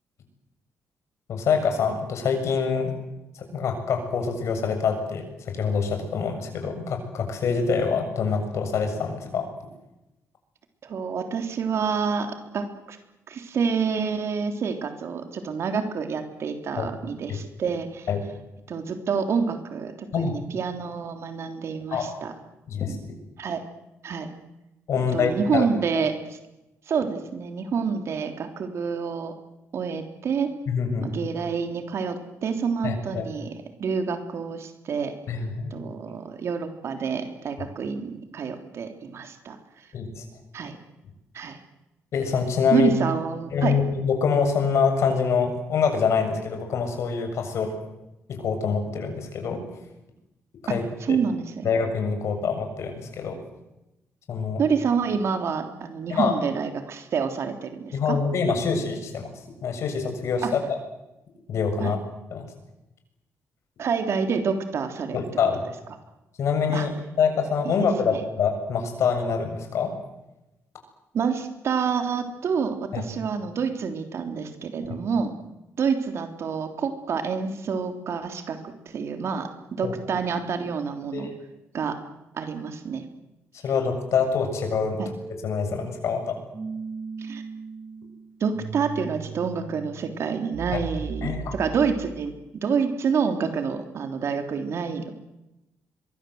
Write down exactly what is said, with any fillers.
さやかさん、と最近、さが学校を卒業されたって先ほどおっしゃったと思うんですけど、が学生時代はどんなことをされてたんですか？と、私は学生生活をちょっと長くやっていはい。た身でして、はい。えっと、ずっと音楽、特にピアノを学んでいましあ、た。いいですね。はい。はい。えっと、日音大から。本で、そうですね、日本で学部を終えて、うんうんうまあ、ん。芸大に通って、その後はいはい。に留学をして、えっと、ヨーロッパで大学院に通っていました。いいですね。はい。はい。え、そのちなのりさみに、んは、はい。ちなみに僕もそんな感じの音楽じゃないんですけど、僕もそういうパスを行こうと思ってるんですけど、海あ、そうな外でんですね。大学に行こうとは思ってるんですけど、その、のりさんは今は、あの、日本で今、大学生をされてるんですか？日本で今修士してます。修士卒業しあ、たら出ようかあ、なと思ってますね。海外でドクターされドるってことクターです。ですか？ちなみあ、に、さやかさん、いい音楽だっですね。たらマスターになるんですか？はマスターと、私い。はあのドイツにいたんですけれども、ドイツだと国家演奏家資格っていう、まあ、ドクターに当たるようなもので、がありますね。それはドクターとは違うはい。特別なやつなんですか、また。はドクターっていうのはちょっと音楽の世界にない、い。とか、ドイツに、ドイツの音楽の、あの大学にない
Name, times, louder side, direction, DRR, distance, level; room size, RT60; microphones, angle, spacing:
voice 1, 1.3-2.9 3.5-9.5 16.8-16.9 18.1-18.2 20.1-20.3 21.9-22.1 22.7-23.0 24.9-25.7 30.7-31.2 32.8-33.2 35.3-35.7 39.9-40.2 42.1-42.9 43.5-47.7 48.3-49.7 50.6-51.2 51.6-53.4 54.3-54.6 56.1-56.3 57.9-59.3 59.6-60.8 61.5-62.0 62.3-62.4 65.1-65.6 66.4-66.9 67.2-69.9 72.9-73.0 79.8-79.9 81.1-81.3 83.6-85.0 85.4-86.4 90.7-90.8 91.2-91.6, left 6 dB, 70° left, 5 dB, 7.2 m, -25 dB
voice 2, 10.8-13.0 13.3-18.1 18.7-22.3 23.4-23.6 24.0-24.3 25.1-26.1 26.9-29.3 29.7-30.5 31.0-33.5 33.8-35.1 35.7-39.6 40.5-40.8 41.3-41.6 42.7-43.7 50.7-50.8 51.0-51.7 54.6-58.2 60.4-60.5 61.8-61.9 63.8-65.2 66.7-66.9 67.6-67.8 68.1-68.2 71.1-75.3 75.8-78.6 78.8-79.5 79.8-81.3 81.7-82.0 82.3-83.0 85.0-85.1 87.2-87.4 88.4-92.3 92.6-95.1, right 6 dB, 65° right, 6 dB, 3.3 m, -27 dB
sound 1, 84.5-92.4, right 4 dB, 30° right, 3.1 m, -38 dB
26.0 x 23.0 x 7.9 m, 0.96 s
cardioid pair, 90°, 5 cm